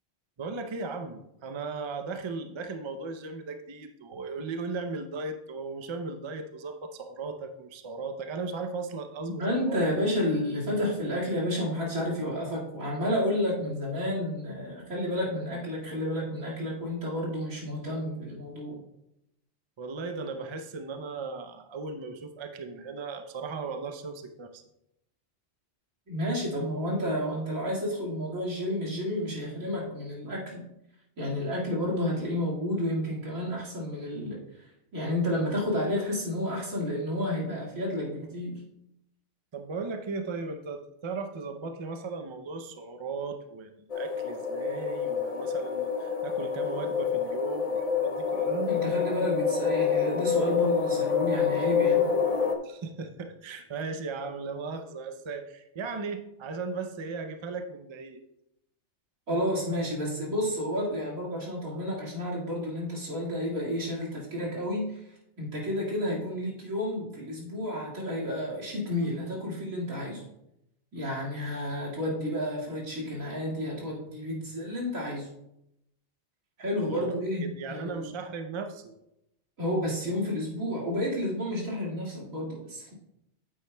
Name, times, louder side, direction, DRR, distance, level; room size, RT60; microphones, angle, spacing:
voice 1, 0.4-10.0 19.8-24.6 39.5-48.7 52.6-58.2 76.9-78.9, right 4 dB, 50° right, 7 dB, 0.3 m, -37 dB
voice 2, 9.3-18.8 26.1-30.6 31.2-34.7 34.9-38.6 48.7-52.1 59.3-65.0 65.4-70.2 70.9-75.3 76.6-78.1 79.6-82.9, left 1 dB, 85° right, -5 dB, 2.6 m, -31 dB
sound 1, 43.9-52.6, left 6 dB, 55° left, 0.4 m, -27 dB
8.7 x 8.4 x 2.2 m, 0.83 s
omnidirectional pair, 1.4 m